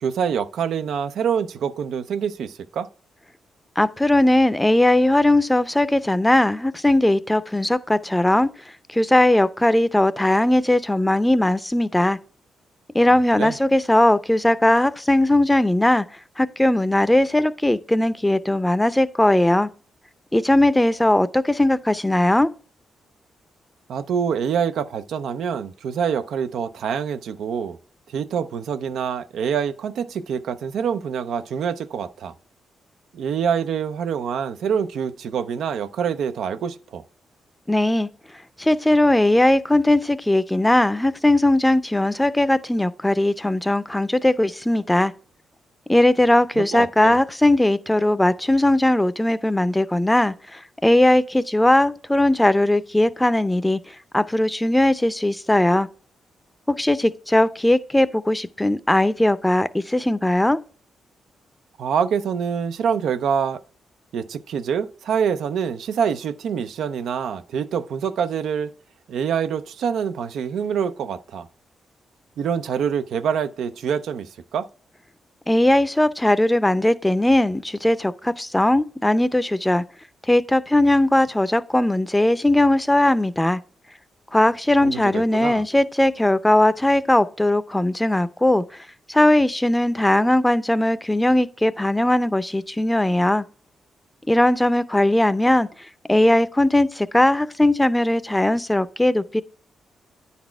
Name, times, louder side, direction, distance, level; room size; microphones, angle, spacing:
voice 1, 0.0-2.9 13.1-13.6 23.9-27.8 28.1-32.3 33.1-37.0 46.6-47.2 61.8-63.6 64.1-68.7 69.1-71.5 72.4-74.7 84.8-85.6, right 7 dB, 80° right, 0.4 m, -25 dB
voice 2, 3.8-8.5 8.9-12.2 12.9-16.0 16.4-19.7 20.3-22.5 37.7-38.1 38.6-45.1 45.9-53.8 54.1-55.9 56.7-60.6 75.5-79.8 80.3-83.6 84.3-88.6 89.1-93.4 94.3-95.7 96.1-99.4, left 1 dB, 10° left, 0.5 m, -19 dB
9.4 x 4.1 x 4.4 m
cardioid pair, 65°, 0 cm